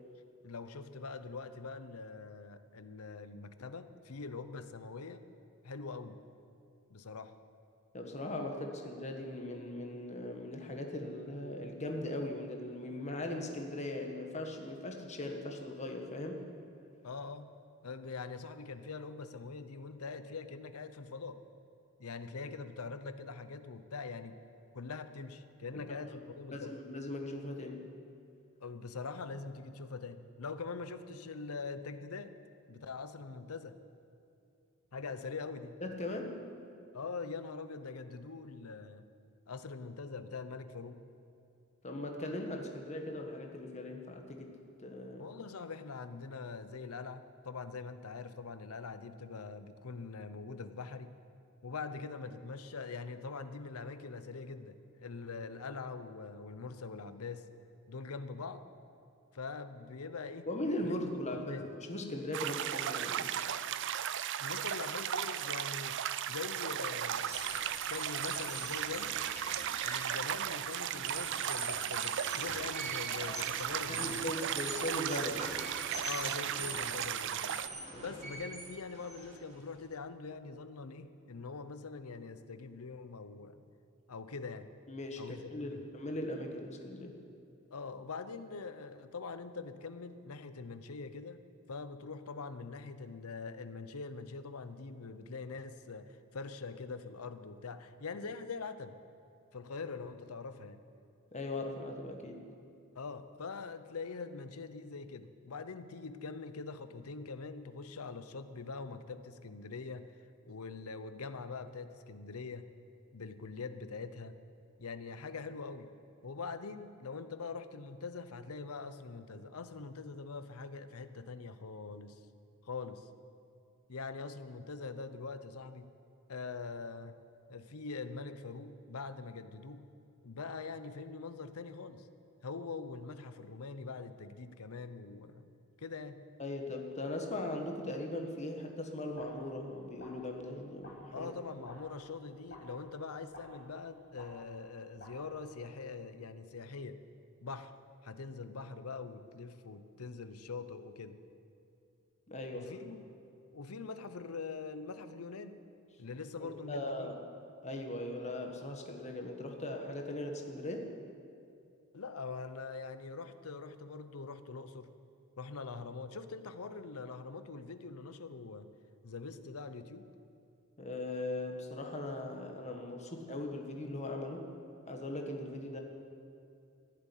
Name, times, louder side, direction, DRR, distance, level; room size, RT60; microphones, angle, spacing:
voice 1, 0.4-5.2 5.6-6.2 6.9-7.3 17.0-17.6 17.8-21.4 22.0-24.4 24.7-26.8 28.6-32.3 32.7-33.8 34.9-35.8 36.9-39.1 39.5-41.0 45.2-51.2 51.6-57.5 57.9-58.7 59.3-60.5 60.8-60.9 61.3-61.7 64.4-67.5 67.9-69.2 69.8-74.3 76.0-77.5 78.0-83.6 84.1-84.7 85.2-85.9 87.7-99.0 99.5-100.8 103.0-110.1 110.5-112.7 113.1-114.4 114.8-115.9 116.2-122.2 122.6-123.1 123.9-125.9 126.3-127.2 127.5-129.9 130.2-132.1 132.4-135.5 135.8-136.2 141.1-147.0 147.4-147.7 148.0-151.2 152.5-153.0 153.5-155.6 156.0-157.1 161.9-164.9 165.4-168.7 169.0-170.1, left 4 dB, 85° left, 11 dB, 0.7 m, -43 dB
voice 2, 7.9-16.4 25.7-25.8 26.2-27.9 35.8-36.4 41.8-44.5 44.8-45.3 60.5-63.3 73.2-73.4 73.7-75.6 77.9-78.1 84.9-87.2 101.3-102.5 136.4-141.3 152.3-152.7 156.4-157.2 157.6-160.9 170.8-174.5 174.9-175.8, left 1 dB, 30° left, 3 dB, 1.4 m, -39 dB
sound 1, 62.3-77.7, right 10 dB, 60° right, 0.4 m, -36 dB
sound 2, 67.1-79.9, right 3 dB, 30° right, 2.1 m, -44 dB
sound 3, 138.8-145.7, left 1 dB, 55° left, 3.8 m, -55 dB
14.5 x 7.5 x 9.9 m, 2.5 s
head